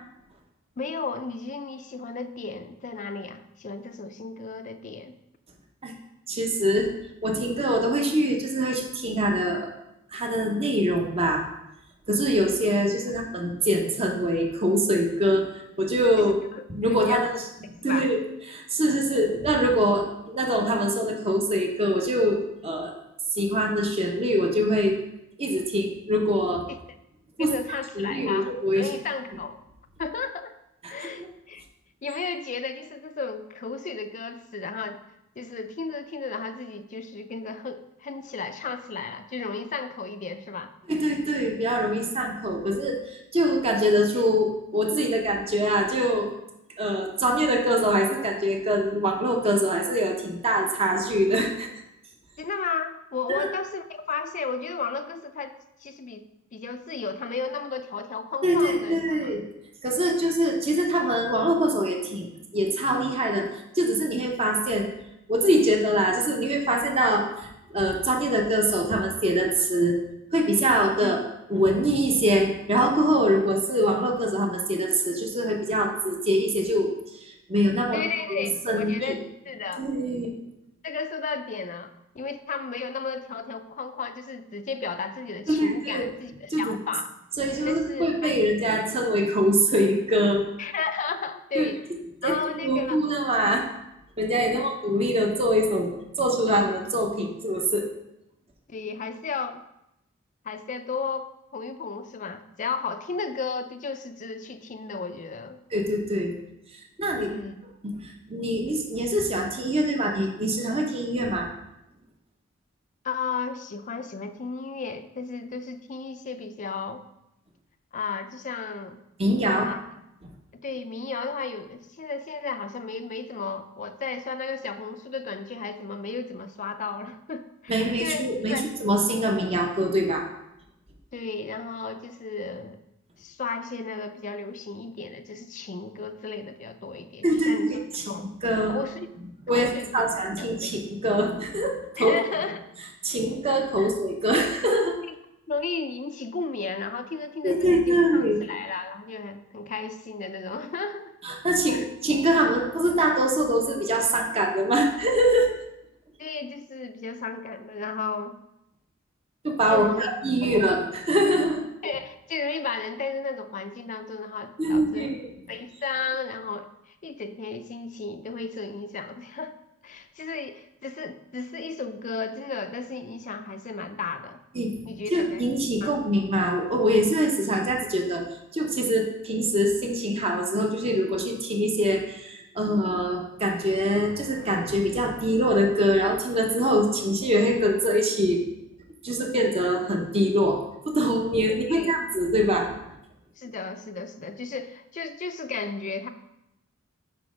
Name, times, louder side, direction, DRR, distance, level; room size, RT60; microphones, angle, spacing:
voice 1, 0.8-5.2 13.1-13.2 16.2-17.3 17.8-18.1 27.4-29.6 30.0-30.5 30.9-31.6 32.0-35.0 35.4-40.7 52.4-55.6 55.8-56.2 56.5-59.3 71.0-71.2 77.9-79.9 80.8-87.1 87.7-88.4 90.6-91.8 92.2-93.0 93.4-93.5 94.5-94.7 98.7-99.6 100.4-105.6 107.2-107.6 113.0-117.0 117.9-119.0 119.5-119.8 120.5-128.7 131.1-132.8 133.2-138.3 138.7-139.1 139.5-139.9 140.4-140.7 142.0-142.7 143.8-143.9 145.5-151.1 151.7-151.9 156.2-158.4 159.7-160.1 160.4-160.6 161.8-165.1 165.5-169.6 169.8-174.4 174.8-175.5 175.8-176.0 191.5-191.9 193.4-196.1, left 5 dB, 40° left, 10 dB, 0.4 m, -33 dB
voice 2, 6.3-6.9 7.2-9.7 10.1-11.4 12.1-15.5 15.8-16.4 16.7-17.3 17.8-18.2 18.5-22.9 23.4-25.0 25.4-26.6 27.4-27.5 28.0-28.9 30.8-31.3 40.9-46.3 46.8-51.7 53.3-53.5 58.4-59.5 59.8-62.3 62.5-63.5 63.7-64.9 65.3-70.0 70.3-71.2 71.5-76.9 77.2-78.0 78.3-79.2 79.8-80.3 85.5-86.1 86.5-86.7 87.4-90.5 91.5-91.7 92.2-93.6 94.2-97.9 105.7-106.3 107.0-107.3 107.8-111.5 119.2-119.7 127.7-130.3 137.2-138.0 138.4-138.8 139.5-142.1 143.0-145.0 147.4-148.4 151.2-155.5 159.4-161.6 164.6-165.3 174.5-178.2 178.5-188.4 189.0-190.6 190.8-192.7, equal, 30° right, 3 dB, 0.8 m, -24 dB
sound 1, 183.4-183.5 183.7-187.5, equal, 60° right, 3.0 m, -45 dB
6.0 x 5.2 x 4.9 m, 0.84 s
head